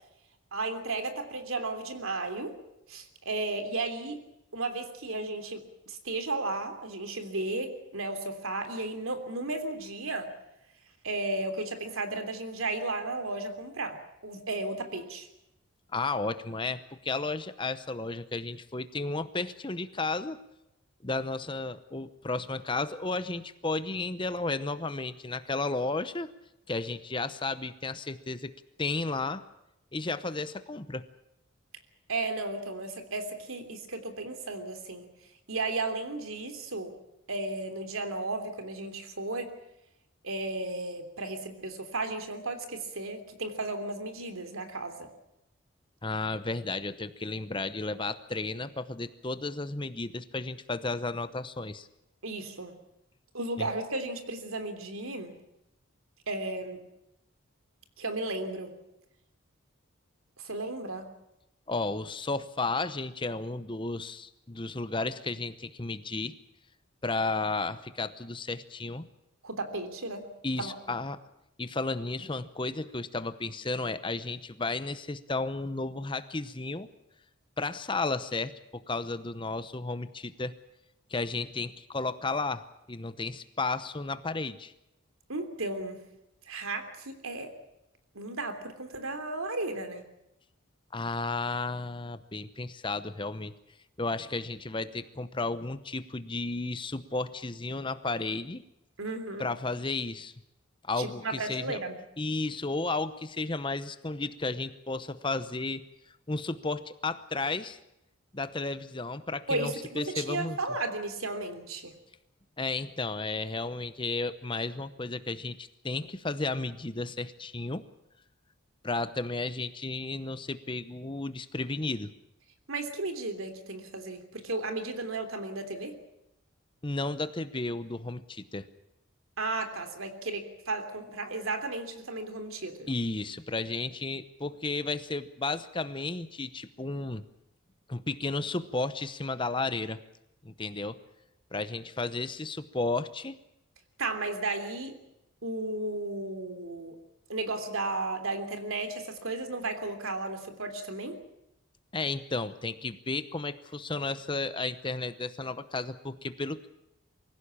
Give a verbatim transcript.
A entrega tá para dia nove de maio, é, e aí, uma vez que a gente esteja lá, a gente vê, né, o sofá, e aí no, no mesmo dia, é, o que eu tinha pensado era da gente já ir lá na loja comprar o, é, o tapete. Ah, ótimo, é, porque a loja, essa loja que a gente foi tem uma pertinho de casa, da nossa o- próxima casa, ou a gente pode ir em Delaware novamente naquela loja, que a gente já sabe e tem a certeza que tem lá, e já fazer essa compra. É, não, então, essa, essa que, isso que eu tô pensando, assim. E aí, além disso, é, no dia nove quando a gente for, é, para receber o sofá, a gente não pode esquecer que tem que fazer algumas medidas na casa. Ah, verdade, eu tenho que lembrar de levar a trena para fazer todas as medidas para a gente fazer as anotações. Isso. Os lugares que a gente precisa medir, que eu me lembro. Você lembra? Ó, o sofá, gente, é um dos, dos lugares que a gente tem que medir para ficar tudo certinho. Com o tapete, né? Isso. Tá. Ah, e falando nisso, uma coisa que eu estava pensando é a gente vai necessitar um novo rackzinho para sala, certo? Por causa do nosso home theater que a gente tem que colocar lá e não tem espaço na parede. Então, hack é. Não dá por conta da lareira, né? Ah, bem pensado, realmente. Eu acho que a gente vai ter que comprar algum tipo de suportezinho na parede para fazer isso. Tipo Algo uma que seja prateleira. isso, ou algo que seja mais escondido, que a gente possa fazer um suporte atrás da televisão para que Foi não isso se que você perceba tinha muito. falado inicialmente. É, então, é realmente é mais uma coisa que a gente tem que fazer a medida certinho para também a gente não ser pego desprevenido. Mas que medida é que tem que fazer? Porque o- a medida não é o tamanho da T V? Não da T V ou do home theater. Ah, tá. Você vai querer fa- comprar exatamente do tamanho do home theater. Isso, pra gente, porque vai ser basicamente tipo um, um pequeno suporte em cima da lareira, entendeu? Pra gente fazer esse suporte. Tá, mas daí o, o negócio da, da internet, essas coisas, não vai colocar lá no suporte também? É, então, tem que ver como é que funciona essa, a internet dessa nova casa, porque pelo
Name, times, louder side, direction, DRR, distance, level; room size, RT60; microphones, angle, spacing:
voice 1, 0.5-2.5 2.9-4.2 4.5-10.3 11.0-14.0 14.2-15.3 32.1-35.1 35.5-36.9 37.3-39.5 40.2-45.1 52.2-52.8 53.3-55.4 56.3-56.8 58.0-58.7 60.4-61.0 69.4-70.3 70.6-70.7 85.3-86.0 86.5-87.5 88.1-90.0 99.0-99.5 101.0-101.9 109.5-111.9 122.7-125.9 129.4-132.9 144.0-145.0 145.4-146.9 147.3-151.1, right 2 dB, 85° right, 7 dB, 3.2 m, -34 dB
voice 2, 15.9-20.4 21.0-26.3 26.7-28.5 28.8-29.4 29.9-31.0 46.0-51.9 53.6-53.7 61.7-66.3 67.0-69.1 70.4-71.2 71.6-76.9 77.6-80.6 81.1-84.7 90.9-93.5 94.0-98.6 99.4-100.3 100.8-101.8 102.2-105.8 106.3-107.8 108.3-110.6 112.6-117.8 118.8-122.1 126.8-128.7 132.9-137.2 137.9-140.0 140.4-141.0 141.5-143.4 151.9-156.7, left 3 dB, 25° left, 13 dB, 0.8 m, -33 dB
24.0 x 16.5 x 8.7 m, 0.86 s
head